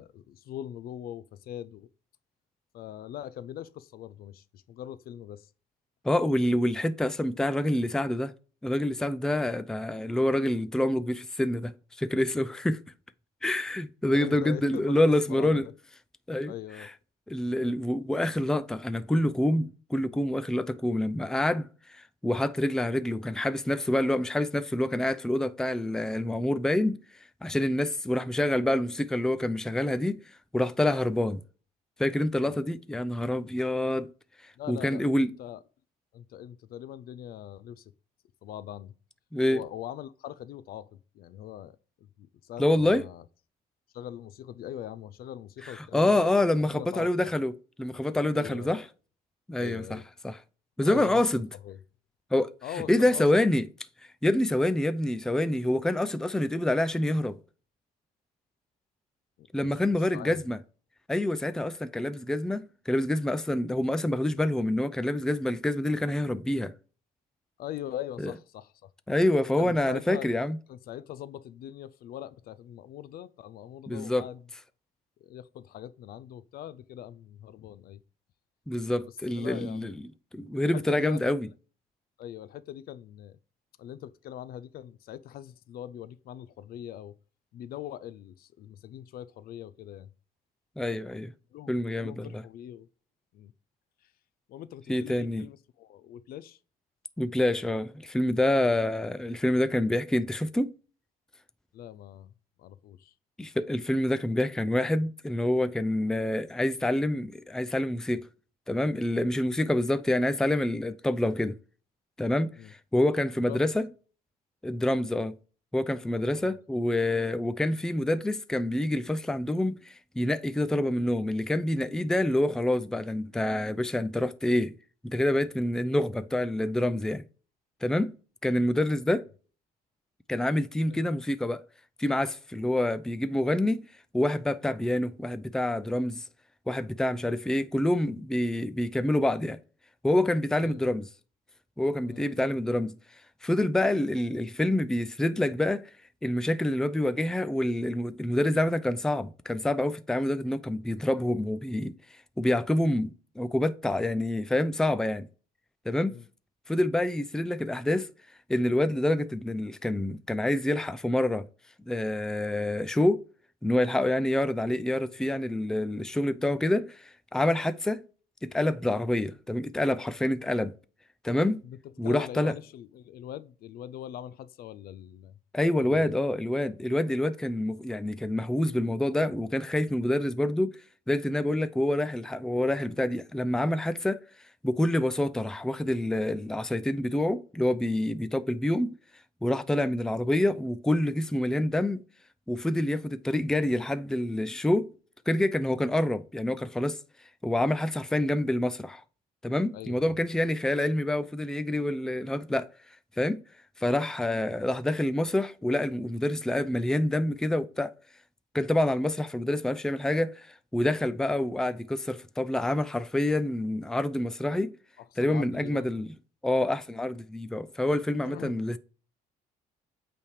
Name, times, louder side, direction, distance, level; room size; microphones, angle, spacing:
voice 1, 0.0-1.9 2.7-5.5 14.1-15.7 16.5-16.9 32.4-32.5 34.6-35.0 35.4-35.6 36.1-37.9 38.4-38.9 39.5-40.9 41.1-41.8 42.2-43.2 43.9-46.3 46.7-47.1 48.3-48.7 49.6-50.0 50.8-51.8 52.6-53.3 59.4-59.7 60.1-60.4 67.6-68.7 69.6-70.3 70.7-74.4 75.2-78.0 79.4-79.9 80.6-81.4 82.2-83.4 83.8-87.1 87.5-90.1 91.5-91.7 92.0-92.9 93.3-93.5 94.5-96.6 101.7-102.3 102.6-103.1 112.6-112.7 113.4-113.7 116.2-116.5 130.9-131.0 140.6-140.9 142.0-142.2 156.1-156.2 171.6-175.3 175.8-176.1 199.7-200.1 215.2-215.9 218.1-218.6, left 11 dB, 60° left, 0.5 m, -41 dB
voice 2, 6.0-8.3 8.6-12.8 13.4-15.7 16.3-16.5 17.3-27.0 27.4-30.2 30.5-31.4 32.0-34.1 34.7-35.3 39.3-39.6 42.6-43.0 45.6-47.5 47.8-48.8 49.5-50.4 50.8-51.5 52.3-52.5 52.9-53.6 54.2-57.4 59.5-60.6 61.1-66.7 68.2-68.3 69.1-70.6 73.9-74.2 78.7-79.9 80.3-81.5 90.8-91.3 91.7-92.4 94.9-95.5 97.2-100.7 103.4-108.3 108.7-111.6 112.2-113.9 114.6-115.4 115.7-124.7 125.0-127.2 127.8-128.1 128.4-129.2 130.3-131.6 132.0-133.8 134.1-136.2 136.7-139.6 140.0-141.1 141.8-143.0 143.4-145.9 146.2-152.0 152.4-155.3 155.9-156.1 156.7-158.1 158.5-161.5 161.9-163.2 163.6-168.0 168.4-170.7 171.2-171.6 172.0-172.5 175.5-180.8 181.1-184.2 184.6-188.9 189.4-192.0 192.5-194.9 195.3-197.0 197.4-199.0 199.4-202.7 203.2-203.4 203.8-207.9 208.5-214.7 215.2-216.1 216.4-218.8, left 1 dB, 5° left, 0.4 m, -27 dB
8.4 x 3.5 x 4.6 m
cardioid pair, 110°, 17 cm